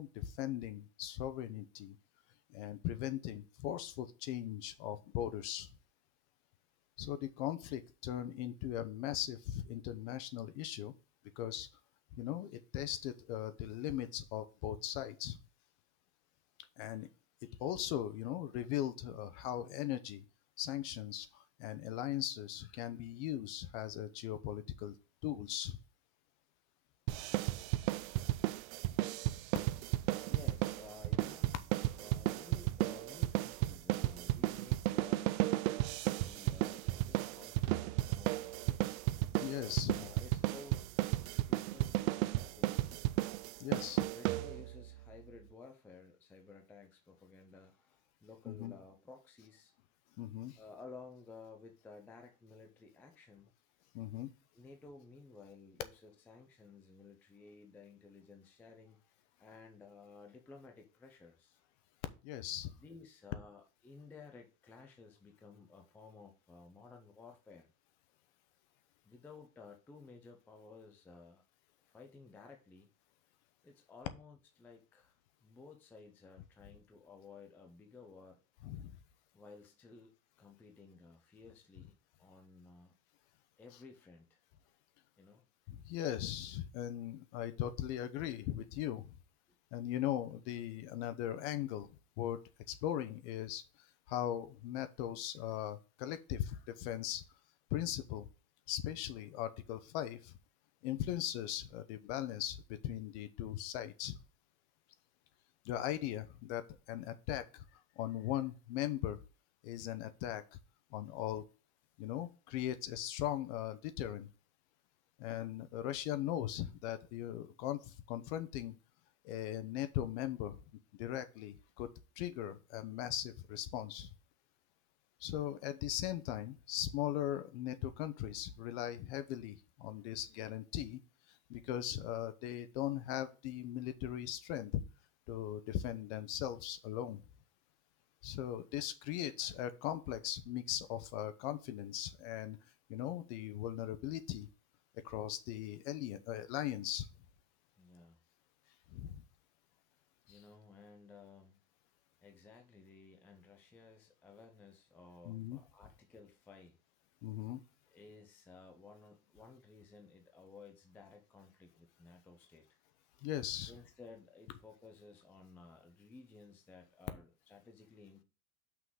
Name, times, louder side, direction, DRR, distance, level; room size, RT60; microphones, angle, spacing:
voice 1, 0.0-2.0 2.5-5.7 7.0-10.9 11.4-11.7 12.1-15.4 16.8-17.1 17.6-20.2 20.6-24.9 25.2-25.8 39.4-40.0 43.6-44.1 48.5-48.7 50.2-50.6 53.9-54.3 62.2-62.7 78.6-79.0 85.7-89.1 89.7-91.9 92.2-92.4 92.7-93.6 94.1-97.2 97.7-98.3 98.7-100.3 100.8-104.2 105.6-109.2 109.6-110.6 110.9-111.4 112.0-114.3 115.2-118.8 119.2-120.6 121.0-121.9 122.2-124.1 125.2-131.0 131.5-134.8 135.3-137.2 138.2-142.6 142.9-144.5 145.0-147.1 148.9-149.2 150.3-150.4 155.3-155.6 157.2-157.6 163.2-163.7, left 12 dB, 55° left, 12 dB, 0.8 m, -39 dB
sound 1, 27.1-44.8, right 16 dB, 90° right, 0.5 m, -34 dB
voice 2, 30.2-31.5 32.0-35.4 36.2-39.0 39.9-40.8 41.4-43.2 44.1-49.7 50.6-53.5 54.5-61.6 62.7-67.7 69.0-71.4 71.8-72.9 73.6-78.4 79.3-82.9 83.6-84.4 85.2-85.5 147.8-148.2 150.3-151.6 152.2-156.8 157.9-162.6 163.7-168.2, left 4 dB, 5° left, 4 dB, 0.3 m, -56 dB
6.0 x 3.7 x 6.1 m, 0.34 s
supercardioid pair, 150°, 41 cm